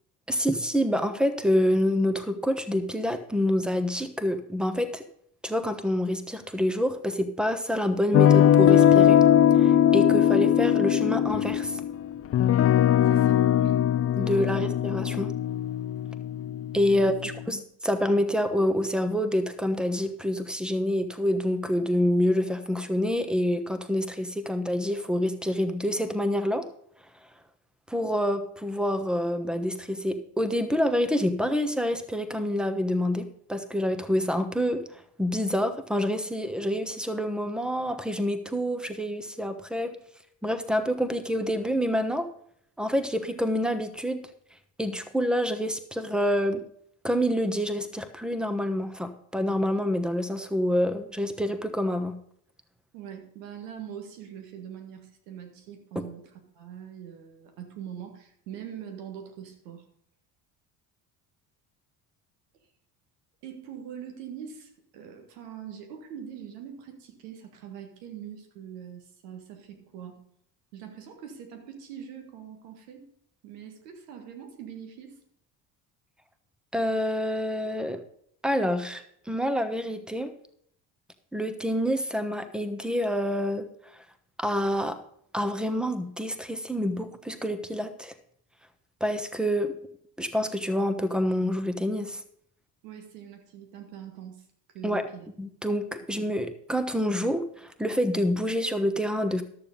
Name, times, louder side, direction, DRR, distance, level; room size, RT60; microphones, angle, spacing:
voice 1, 0.3-5.0 5.4-9.2 9.6-11.8 14.2-15.3 16.7-26.7 27.9-40.0 40.4-42.3 42.8-44.2 44.8-46.6 47.0-52.2 76.7-78.0 78.4-80.3 81.3-83.7 83.9-84.0 84.4-85.0 85.3-88.1 89.0-89.7 90.2-92.2 94.8-95.0 95.4-99.4, equal, ahead, 9 dB, 1.1 m, -27 dB
sound 1, 8.1-17.3, left 10 dB, 30° left, 0.4 m, -20 dB
voice 2, 13.0-13.8 14.2-14.7 16.9-17.3 52.9-56.3 56.5-59.8 63.4-70.2 70.7-73.1 73.4-75.2 92.8-94.4 94.7-95.3, right 8 dB, 90° right, 5 dB, 1.8 m, -43 dB
12.0 x 6.8 x 5.3 m, 0.66 s
supercardioid pair, 80°, 47 cm